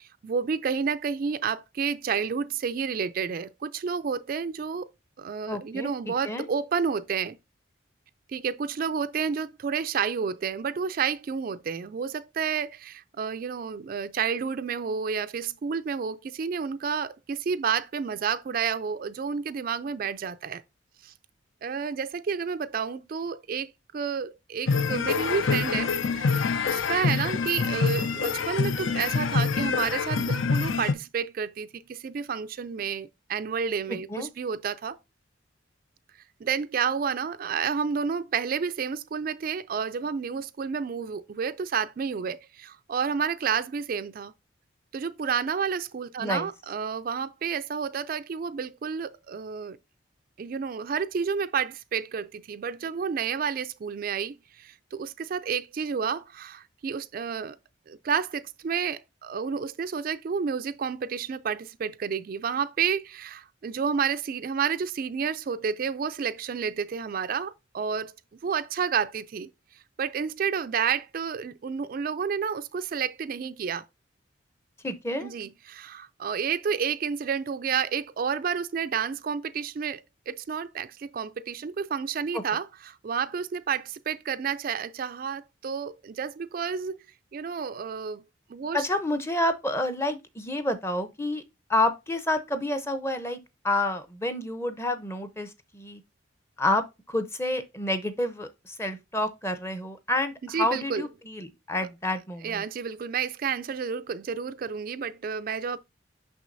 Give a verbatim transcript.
वो भी कहीं न कहीं आपके चाइल्डहुड से ही रिलेटेड है। कुछ लोग होते हैं जो अ, यू ओके, नो ठीक है। बहुत ओपन होते हैं, ठीक है? कुछ लोग होते हैं जो थोड़े शाई होते हैं, बट वो शाई क्यों होते हैं? हो सकता है अ, यू नो अ, चाइल्डहुड में हो या फिर स्कूल में हो, किसी ने उनका किसी बात पे मज़ाक उड़ाया हो, जो उनके दिमाग में बैठ जाता है। अ, जैसा कि अगर मैं बताऊँ तो एक एक मेरी ही फ्रेंड है, उसका है ना कि अ, बचपन में तो ऐसा था कि हमारे साथ बिल्कुल वो पार्टिसिपेट करती थी किसी भी फंक्शन में, एनुअल डे में, ठीक है। कुछ भी होता था। देन क्या हुआ ना अ, हम दोनों पहले भी सेम स्कूल में थे और जब हम न्यू स्कूल में मूव हुए तो साथ में ही हुए और हमारा क्लास भी सेम था। तो जो पुराना वाला स्कूल था ना नाइस। अ, वहाँ पे ऐसा होता था कि वो बिल्कुल अ, यू नो हर चीज़ों में पार्टिसिपेट करती थी। बट जब वो नए वाले स्कूल में आई, तो उसके साथ एक चीज़ हुआ कि उस अ, क्लास सिक्स्थ में अ, उन उसने सोचा कि वो म्यूज़िक कॉम्पिटिशन में पार्टिसिपेट करेगी। वहाँ पे जो हमारे सी हमारे जो सीनियर्स होते थे, वो सिलेक्शन लेते थे हमारा और वो अच्छा गाती थी। बट इंस्टेड ऑफ दैट उन उन लोगों ने ना उसको सेलेक्ट नहीं किया। ठीक है। जी। अ, ये तो एक इंसिडेंट हो गया। एक और बार उसने डांस कॉम्पिटिशन में इट्स नॉट एक्चुअली कॉम्पिटिशन कोई फंक्शन ही था। ओके। वहाँ पे उसने पार्टिसिपेट करना चा चाहा तो जस्ट बिकॉज़ यू नो अ, वो श अच्छा, मुझे आप अ, लाइक ये बताओ कि आपके साथ कभी ऐसा हुआ है like a, when you would have noticed कि आप खुद से नेगेटिव सेल्फ टॉक कर रहे हो and ji, how did you बिल्कुल। फील अ, एट दैट या मोमेंट? जी, बिल्कुल, मैं इसका आंसर ज़रूर क ज़रूर करूँगी बट मैं जो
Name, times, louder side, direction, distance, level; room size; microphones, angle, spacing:
voice 1, 0.0-4.9 5.2-7.4 8.3-20.6 21.0-21.1 21.6-35.0 36.4-44.3 44.9-49.8 50.4-57.6 57.9-68.1 68.4-69.5 70.0-73.8 75.2-86.9 87.3-88.2 88.5-88.9 100.4-101.1 101.8-101.9 102.4-105.8, right 6 dB, 45° right, 0.3 m, -30 dB
voice 2, 5.5-5.9 6.2-6.4 33.9-34.3 46.2-46.5 74.8-75.3 82.3-82.4 88.7-91.4 91.7-93.4 93.6-96.0 96.6-102.6, left 1 dB, 15° left, 0.6 m, -29 dB
sound 1, 24.7-30.9, left 5 dB, 80° left, 0.6 m, -26 dB
6.1 x 6.0 x 2.6 m
head